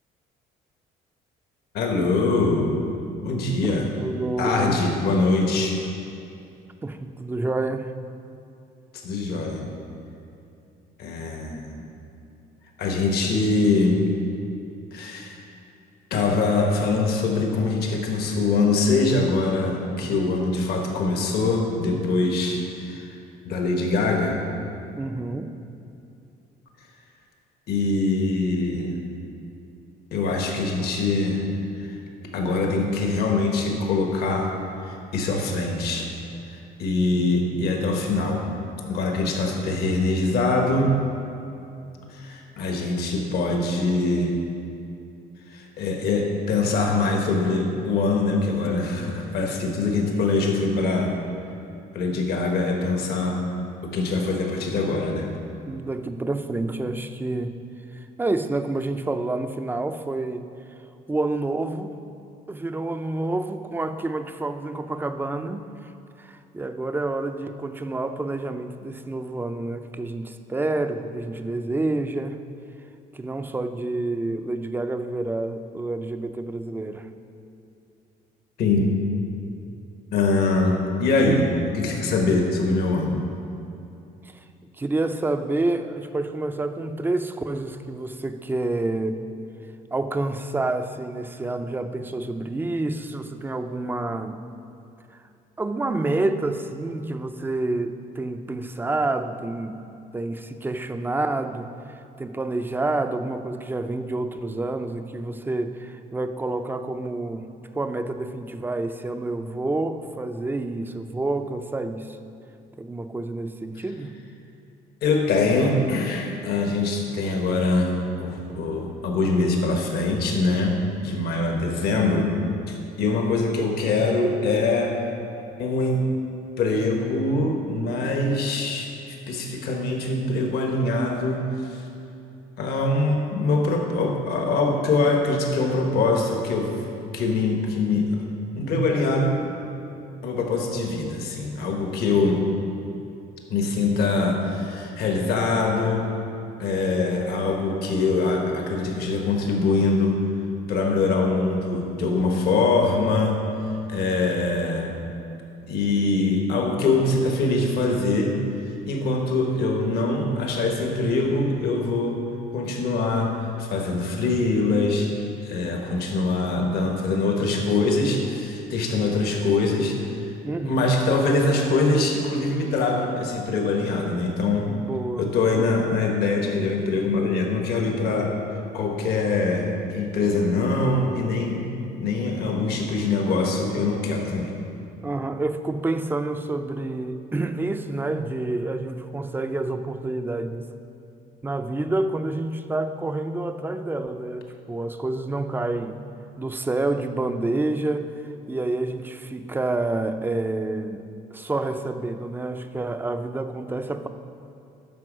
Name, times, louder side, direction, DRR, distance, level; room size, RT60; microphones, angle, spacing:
voice 1, 1.7-2.7 3.2-3.9 4.4-5.8 8.9-9.7 11.0-11.9 12.8-14.0 14.9-15.3 16.1-23.1 23.4-24.4 27.7-29.0 30.1-31.4 31.8-32.0 32.3-34.5 34.8-36.1 36.8-38.5 38.9-40.9 42.1-44.4 45.5-51.2 51.9-53.4 53.8-55.3 78.6-79.0 80.1-83.2 115.0-122.3 122.7-125.0 125.6-126.0 126.6-131.8 132.6-136.8 137.1-138.2 138.5-139.5 140.2-142.4 143.5-146.0 146.6-150.2 150.7-153.4 153.9-154.9 155.7-158.4 158.9-162.2 162.5-165.1 165.4-170.0 170.6-174.7 175.2-178.4 178.7-181.6 182.0-184.5, left 3 dB, 70° left, 2 dB, 1.3 m, -23 dB
voice 2, 3.6-4.9 6.8-7.9 25.0-25.5 55.7-57.6 57.9-60.5 61.1-62.0 62.5-65.9 66.2-72.4 73.1-77.1 84.2-84.5 84.8-89.3 89.9-94.4 95.1-95.2 95.6-99.9 100.1-112.2 112.8-114.2 142.1-142.5 170.4-170.9 174.7-175.3 185.0-190.7 191.4-196.0 196.4-201.1 201.3-204.1, right 2 dB, 10° right, 8 dB, 0.5 m, -28 dB
9.2 x 6.0 x 6.2 m, 2.7 s
cardioid pair, 110°, 17 cm